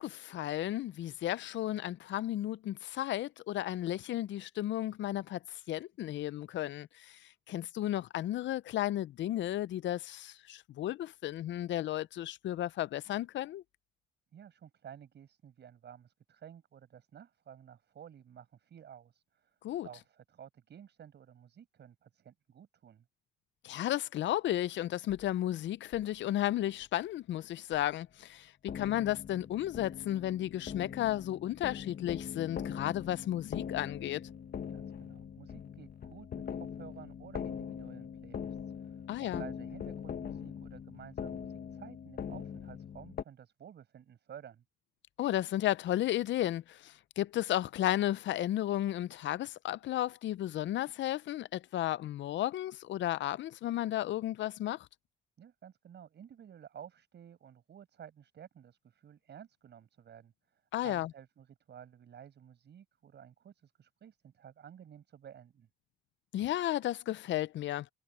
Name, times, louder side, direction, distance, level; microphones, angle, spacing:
voice 1, 0.0-7.2 7.5-13.6 19.6-19.9 23.6-34.3 39.1-39.4 45.2-54.9 60.7-61.1 66.3-67.9, left 13 dB, 70° left, 0.5 m, -33 dB
voice 2, 14.3-19.6 19.8-23.0 34.7-44.6 55.4-65.7, right 9 dB, 60° right, 6.4 m, -53 dB
sound 1, 25.1-25.2 25.9-26.0 26.8-26.9 27.7-27.9 28.7-43.2, left 7 dB, 50° left, 1.3 m, -42 dB
cardioid pair, 90°, 20 cm